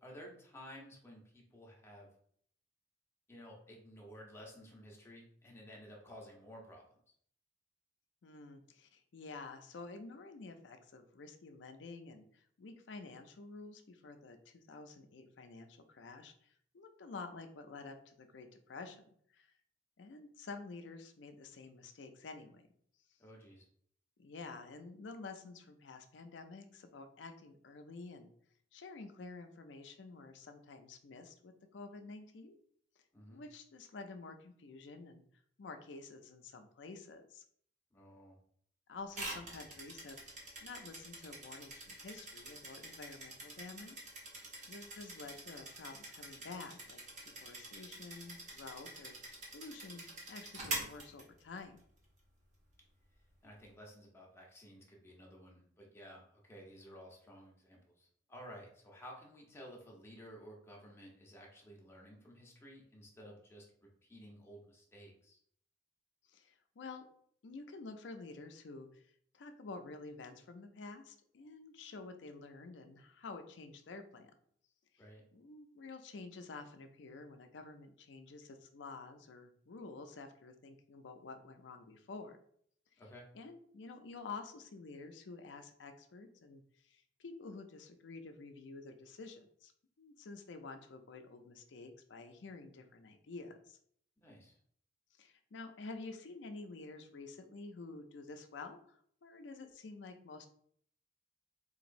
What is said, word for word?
Are there times when people have, you know, ignored lessons from history and it ended up causing more problems? Hmm. Yeah. So ignoring the effects of risky lending and weak financial rules before the two thousand eight financial crash looked a lot like what led up to the Great Depression. And some leaders made the same mistakes anyway. Oh, geez. Yeah. And the lessons from past pandemics about acting early and sharing clear information were sometimes missed with the COVID nineteen, Hmm. which this led to more confusion and more cases in some places. Oh, Also, some countries have not listened to warnings from history about environmental damage. This has led to problems coming back, like deforestation, drought, or pollution actually getting worse over time. and I think lessons about vaccines could be another one. But yeah, okay, these are all strong examples. All right, so how can we tell if a leader or government is actually learning from history instead of just repeating old mistakes? Well, you can look for leaders who talk about real events from the past and show what they learned and how it changed their plan. Right. Mm, Real changes often appear when a government changes its laws or rules after thinking about what went wrong before. Okay. And, you know, you'll also see leaders who ask experts and people who disagree to review their decisions, mm, since they want to avoid old mistakes by hearing different ideas. Nice. Now, have you seen any leaders recently who do this well? Or does it seem like most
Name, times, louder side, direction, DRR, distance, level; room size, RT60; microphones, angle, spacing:
voice 1, 0.0-2.1 3.3-6.8 23.2-23.7 33.1-33.4 37.9-38.4 53.4-65.4 75.0-75.2 83.0-83.2 94.2-94.6, equal, 15° left, -2 dB, 0.8 m, -54 dB
voice 2, 8.2-19.5 20.0-22.7 24.2-28.3 28.7-32.6 33.3-35.2 35.6-37.4 38.9-40.2 40.6-44.3 44.7-51.8 66.3-67.0 67.4-74.3 74.9-75.0 75.3-82.4 82.9-83.0 83.3-89.7 90.0-93.8 95.2-100.5, left 3 dB, 70° left, 7 dB, 0.5 m, -50 dB
sound 1, 39.1-51.8, right 2 dB, 40° right, 0.9 m, -46 dB
3.9 x 3.0 x 2.5 m, 0.63 s
head